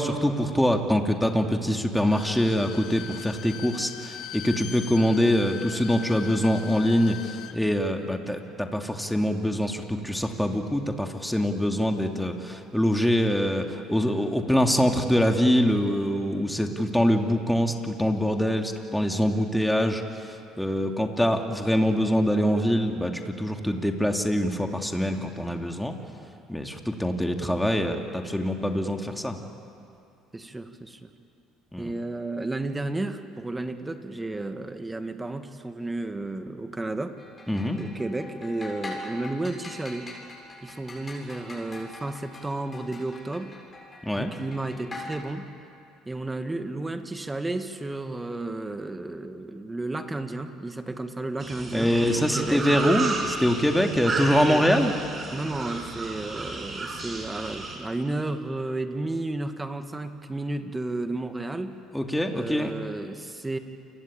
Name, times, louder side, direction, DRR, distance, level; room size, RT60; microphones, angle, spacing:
voice 1, 0.0-20.0 20.6-25.9 26.5-29.4 31.7-31.9 37.5-37.8 44.0-44.3 51.7-54.9 61.9-62.7, equal, 5° left, 4 dB, 2.7 m, -24 dB
Bowed string instrument, 1.9-7.6 7.9-8.0, left 9 dB, 65° left, 1.4 m, -40 dB
voice 2, 30.3-31.1 31.8-37.1 37.7-40.1 40.6-43.5 44.2-45.5 46.1-52.7 54.5-54.7 55.3-61.7 62.3-63.6, right 2 dB, 15° right, 8 dB, 1.9 m, -32 dB
sound 1, 37.2-45.2, left 2 dB, 25° left, 7.7 m, -42 dB
sound 2, 51.4-57.8, right 3 dB, 35° right, 7.5 m, -32 dB
29.0 x 22.0 x 8.9 m, 2.7 s
hypercardioid pair, 70°, 0 cm